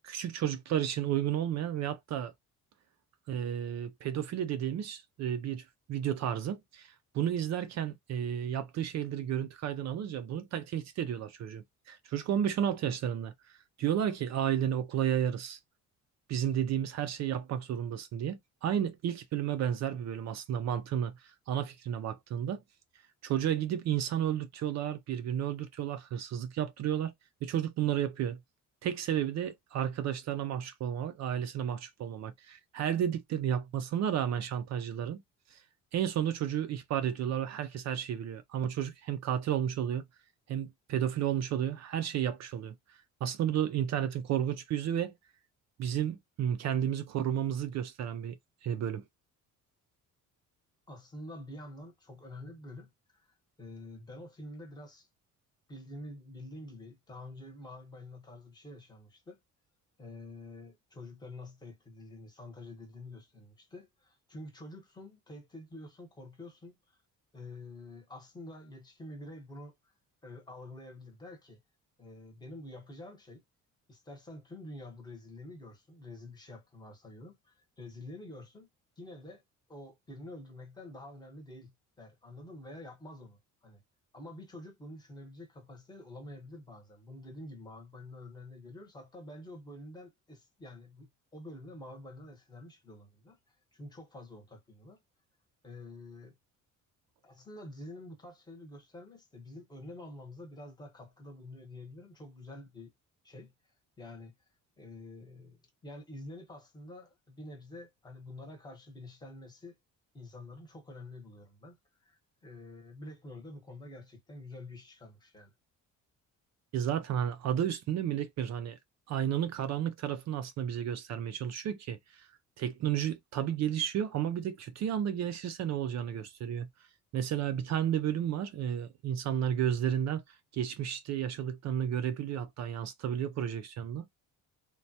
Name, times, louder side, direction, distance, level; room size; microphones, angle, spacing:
voice 1, 0.0-2.3 3.3-13.3 13.8-15.6 16.3-21.1 21.5-22.6 23.2-27.1 27.4-28.4 28.8-35.2 35.5-35.6 35.9-40.0 40.5-42.7 43.2-45.1 45.8-48.4 48.6-49.0 116.7-118.8 119.1-122.3 122.6-126.7 127.1-130.2 130.5-134.1, right 10 dB, 55° right, 0.5 m, -32 dB
voice 2, 50.9-55.1 55.7-59.4 60.0-67.0 67.3-69.9 70.2-71.6 72.0-73.4 73.9-78.7 79.0-79.4 79.7-83.8 84.1-95.0 95.6-96.4 97.2-102.9 103.2-103.5 104.0-104.3 104.8-109.8 110.1-115.5, left 1 dB, 15° left, 0.9 m, -48 dB
3.2 x 2.2 x 2.7 m
cardioid pair, 165°, 32 cm